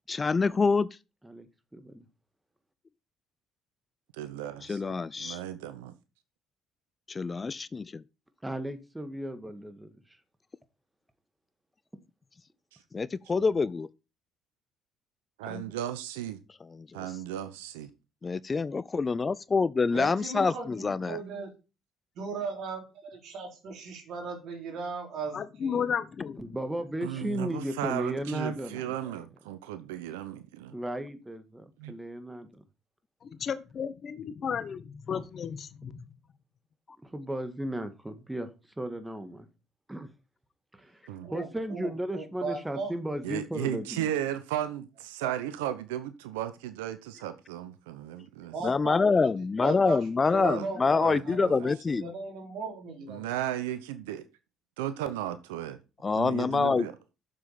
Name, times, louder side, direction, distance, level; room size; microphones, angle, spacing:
voice 1, 0.1-0.9 4.7-5.4 7.1-8.0 12.9-13.9 15.5-15.6 16.9-17.0 18.2-21.2 48.6-52.1 56.0-56.9, left 4 dB, 30° left, 0.5 m, -26 dB
voice 2, 1.7-2.1 8.4-10.0 26.4-29.3 30.7-32.5 37.0-38.5 38.8-39.5 39.9-40.1 40.7-41.0 41.3-44.1, right 1 dB, 10° right, 1.9 m, -35 dB
voice 3, 4.1-6.0 12.7-12.8 15.4-16.4 16.9-17.9 27.0-30.7 31.8-31.9 41.1-41.3 43.2-48.5 50.4-50.7 51.0-51.7 53.1-54.3 54.8-55.8 56.1-56.9, right 12 dB, 85° right, 0.7 m, -35 dB
voice 4, 19.9-21.5 22.2-25.8 41.2-42.9 45.2-45.3 48.5-50.1 50.3-53.3, right 4 dB, 65° right, 3.6 m, -37 dB
voice 5, 25.3-26.5 33.2-36.0, left 7 dB, 50° left, 1.1 m, -33 dB
7.5 x 6.9 x 5.7 m
hypercardioid pair, 60°, 0 cm